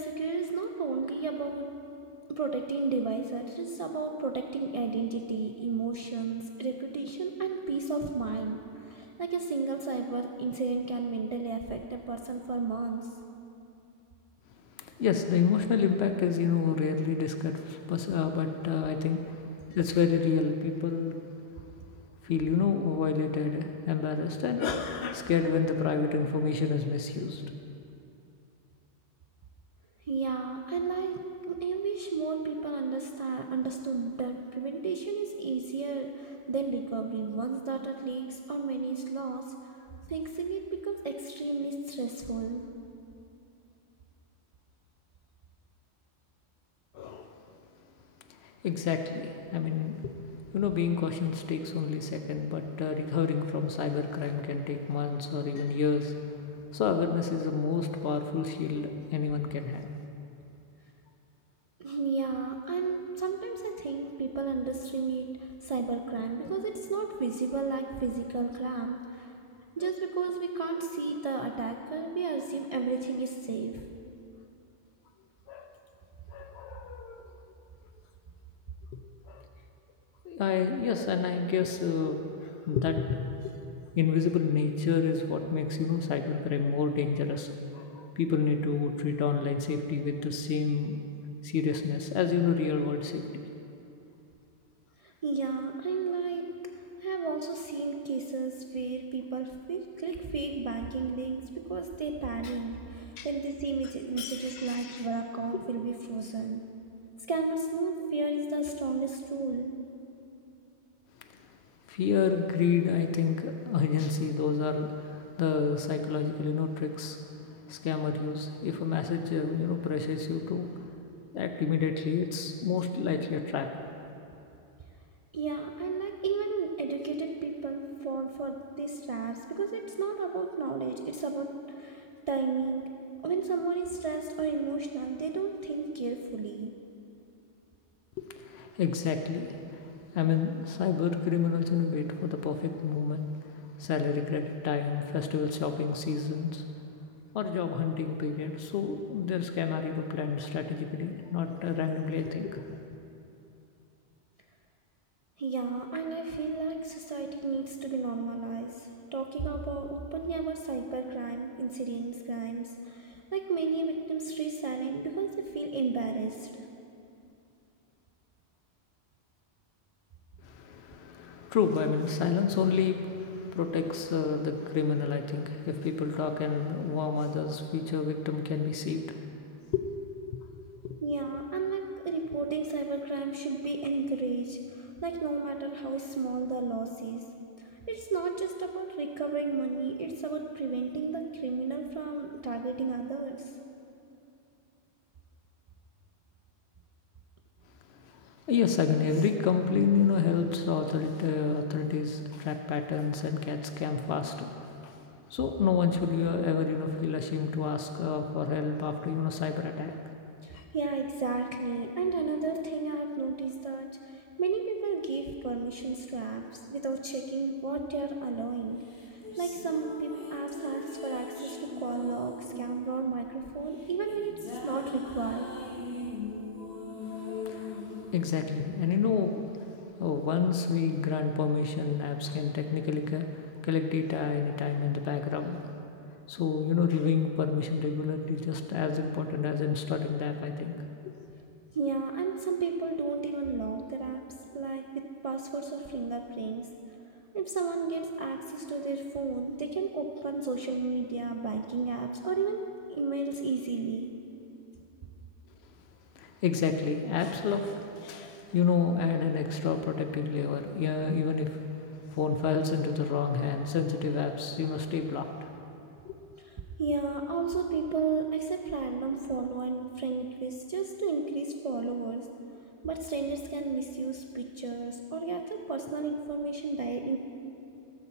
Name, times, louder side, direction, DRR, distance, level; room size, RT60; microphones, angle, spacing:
voice 1, 0.0-1.7 2.3-13.1 30.1-39.5 40.1-42.6 61.8-69.3 69.8-73.9 95.0-96.5 97.0-101.4 101.7-106.6 107.3-109.7 125.3-132.9 133.2-136.7 155.4-166.5 181.0-187.2 187.6-193.4 210.4-218.8 219.1-225.5 241.7-244.2 244.5-246.7 247.3-254.1 266.4-272.3 272.8-277.2, right 4 dB, 50° right, 3 dB, 0.4 m, -33 dB
voice 2, 14.8-21.2 22.2-27.5 46.9-47.3 48.3-50.0 50.5-56.4 56.7-59.9 69.8-69.9 75.5-75.7 76.3-77.2 79.3-79.4 80.2-83.4 84.0-91.0 91.4-93.3 102.4-102.5 103.2-103.3 104.2-105.1 111.9-120.9 121.3-123.9 138.2-139.9 140.1-143.3 143.8-146.6 147.3-152.8 170.4-179.2 179.7-179.8 180.3-180.4 180.8-181.0 198.0-198.2 198.5-205.0 205.3-210.0 210.5-210.6 227.5-227.7 228.1-229.4 230.0-235.7 236.3-240.8 241.0-241.1 256.2-261.6 262.1-265.5 266.0-266.2, left 6 dB, 70° left, 6 dB, 0.9 m, -29 dB
sound 1, 218.9-229.3, left 3 dB, 55° left, 1.5 m, -40 dB
18.0 x 7.0 x 4.0 m, 2.8 s
omnidirectional pair, 1.2 m